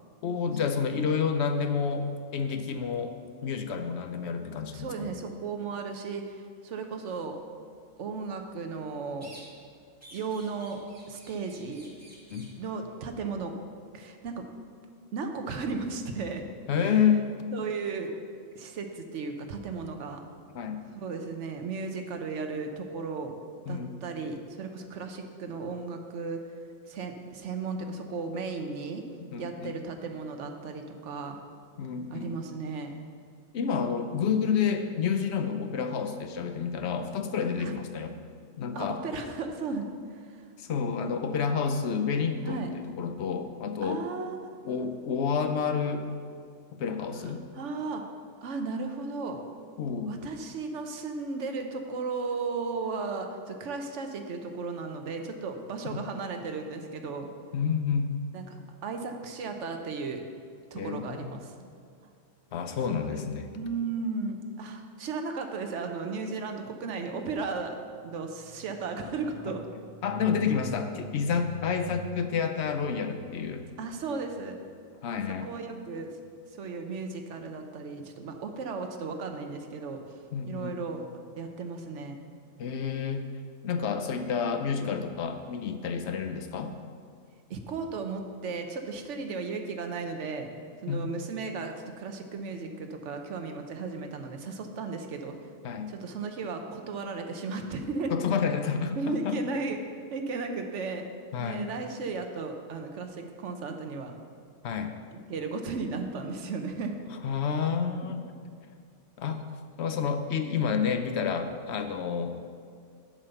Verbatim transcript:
おお、じゃあそのいろいろ何でも演劇もミュージカルも何でもやるって感じなんですか？そうですね、そこもあるし、それこそ音楽の用のステージの建物なんか何個かありまして、そういう施設っていうか建物が、はい、そうですね、ミュージカルやるところだったり、うん、それこそクラシックの音楽専門というかそこをメインにやってる建物だったりとかありますね。うん、今あの Google でニュージーランドオペラハウスで調べてみたらふたつくらい出てきましたよ。なんかオペラそうそうあのオペラハウスウェリントンっていうところと、はい、あとオオアマルオペラハウス。ああなるほど。私の住んでるところはクライスチャーチっていうところなのでちょっと場所が離れてるんですけど、うんうん、なんかアイザックシアターっていうところがあります。えー、あそうなんですね。うんあ知らなかったです。あのニュージーランド国内にオペラのシアターがあること。あでも出てきました。イザアイザックテアターロイヤルっていう。あそうです。はいはい。そこはよくそういうミュージカルだったりちょっと、まあ、オペラはちょっと分かんないんですけど、うん、いろいろやってますね。へえー、なんかそういったミュージカルとか見に行ったりされるんですか？行こうと思ってちょっと一人では勇気がないので、その娘がちょっとクラシックミュージックとか興味持ち始めたので誘ったんですけど、はい、ちょっとその日は断られてしまって断られたいけないいけなくて、はい、来週やっとあのクラシックコンサートには、はいやることになったんですよね。はあ。あ、そのい今ね見たらあの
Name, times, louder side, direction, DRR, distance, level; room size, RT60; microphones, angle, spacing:
voice 1, 0.2-5.1 12.3-12.5 16.7-17.3 20.5-20.8 23.7-24.0 29.3-29.8 31.8-32.4 33.5-38.1 38.6-39.0 40.6-44.0 44.6-46.1 46.8-47.4 49.8-50.2 57.5-58.1 60.8-61.3 62.5-63.5 69.5-69.6 70.0-73.6 75.0-75.5 80.3-80.7 82.6-83.3 83.6-86.7 90.9-91.0 95.6-95.9 98.1-99.4 101.3-101.7 104.6-104.9 107.2-108.2 109.2-109.4 109.8-112.4, left 6 dB, 70° left, 7 dB, 0.8 m, -29 dB
voice 2, 4.7-7.4 8.0-9.3 10.1-10.8 11.1-11.8 12.6-13.5 13.9-14.4 15.1-16.4 16.8-16.9 17.5-18.1 18.5-20.2 20.9-23.3 23.7-26.4 26.9-29.0 29.4-31.4 32.1-32.9 37.6-37.8 38.7-39.9 40.2-40.4 42.4-42.7 43.8-44.8 47.5-48.0 48.4-49.4 50.1-57.3 58.3-58.6 58.8-60.2 60.7-61.7 63.0-67.8 68.0-69.6 73.8-74.6 75.4-76.1 76.5-80.0 80.5-81.0 81.4-82.2 87.5-90.5 90.8-95.3 95.9-98.1 99.0-99.8 100.1-101.0 101.4-104.1 105.3-107.0, right 4 dB, 75° right, 5 dB, 1.1 m, -35 dB
sound 1, 9.2-9.7 10.0-12.6, right 1 dB, 15° right, 1.4 m, -51 dB
sound 2, 68.0-76.7, right 3 dB, 40° right, 0.5 m, -49 dB
7.3 x 5.3 x 6.9 m, 2.2 s
omnidirectional pair, 1.3 m